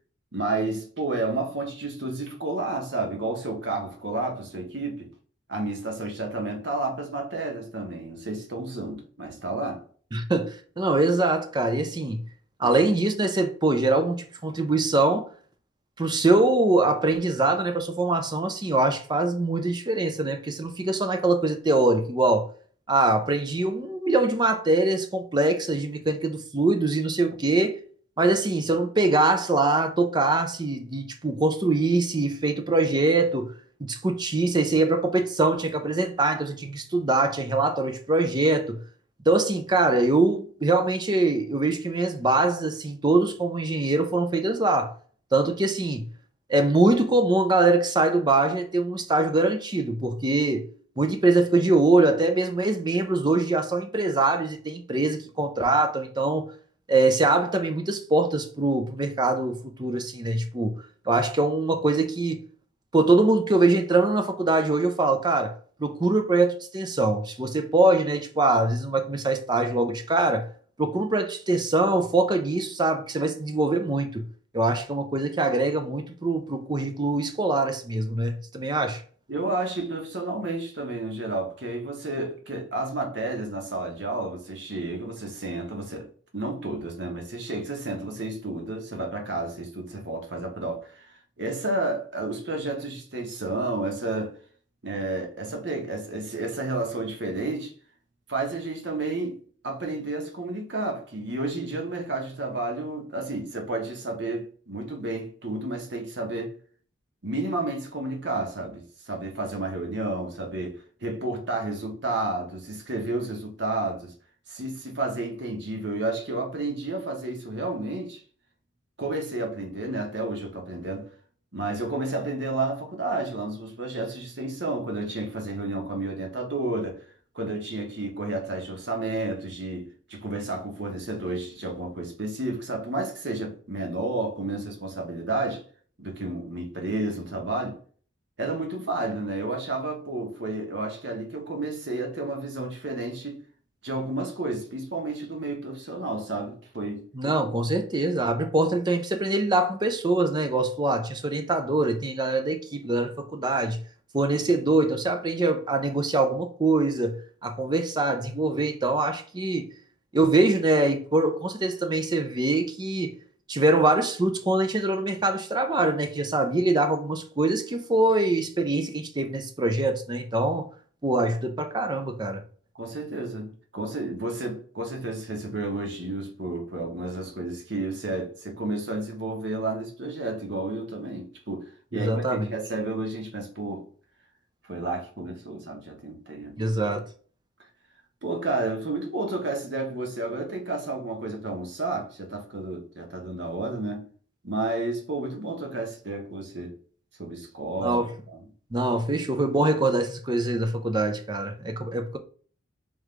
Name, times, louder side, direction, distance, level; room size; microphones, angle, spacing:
voice 1, 0.3-5.1 5.5-9.8 12.6-12.8 79.3-86.1 86.3-94.3 94.8-97.7 98.3-106.6 107.2-114.1 114.5-118.2 119.0-121.1 121.5-127.0 127.3-135.6 136.0-137.8 138.4-143.4 143.8-147.0 172.7-183.8 184.7-186.5 188.2-194.0 194.4-196.8 197.2-198.4, right 2 dB, 60° right, 1.2 m, -31 dB
voice 2, 10.1-12.2 12.6-15.3 16.0-22.5 22.9-27.8 28.2-33.5 33.8-38.8 39.3-44.9 45.3-46.0 46.5-50.7 51.0-56.5 56.9-60.8 61.1-62.4 62.9-70.5 70.8-74.3 74.5-79.0 147.1-153.8 154.1-159.7 160.1-163.1 163.5-170.7 171.0-172.4 181.9-182.5 186.6-187.0 197.8-198.1 198.7-202.2, right 2 dB, 20° right, 0.5 m, -23 dB
3.6 x 3.2 x 3.2 m
head